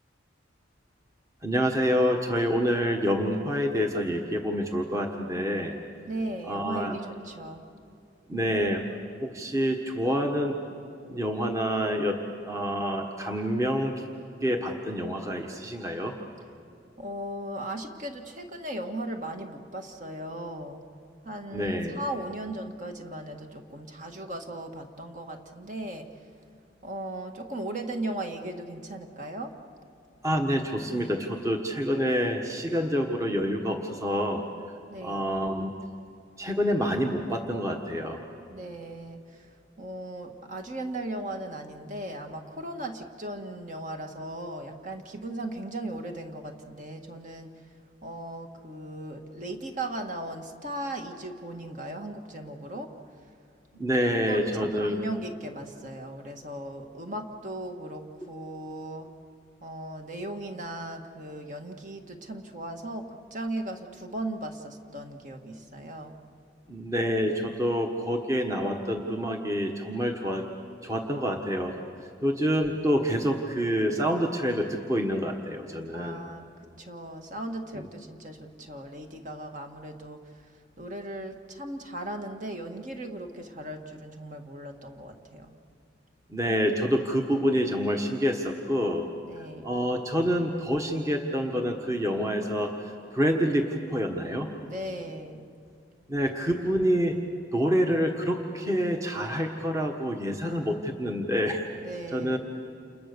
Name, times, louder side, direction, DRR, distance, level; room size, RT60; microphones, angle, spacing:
voice 1, 1.4-5.8 6.5-7.0 8.3-8.8 9.2-10.6 11.1-12.2 12.4-14.1 14.4-16.1 21.5-22.0 30.2-34.4 35.0-35.7 36.4-38.2 53.7-55.0 66.7-70.5 70.8-71.8 72.2-76.2 77.8-77.9 86.3-89.1 89.6-94.5 96.1-97.2 97.5-101.6 102.1-102.4, equal, 15° right, 2 dB, 1.4 m, -27 dB
voice 2, 6.1-7.6 17.0-20.8 21.2-26.2 26.8-29.6 34.9-35.2 38.5-39.5 39.8-47.5 48.0-52.9 54.3-59.1 59.6-66.2 75.9-76.5 76.8-80.4 80.8-85.6 89.2-89.7 94.6-95.4 101.8-102.4, right 1 dB, 40° right, 4 dB, 1.8 m, -37 dB
29.5 x 29.0 x 6.9 m, 2.6 s
head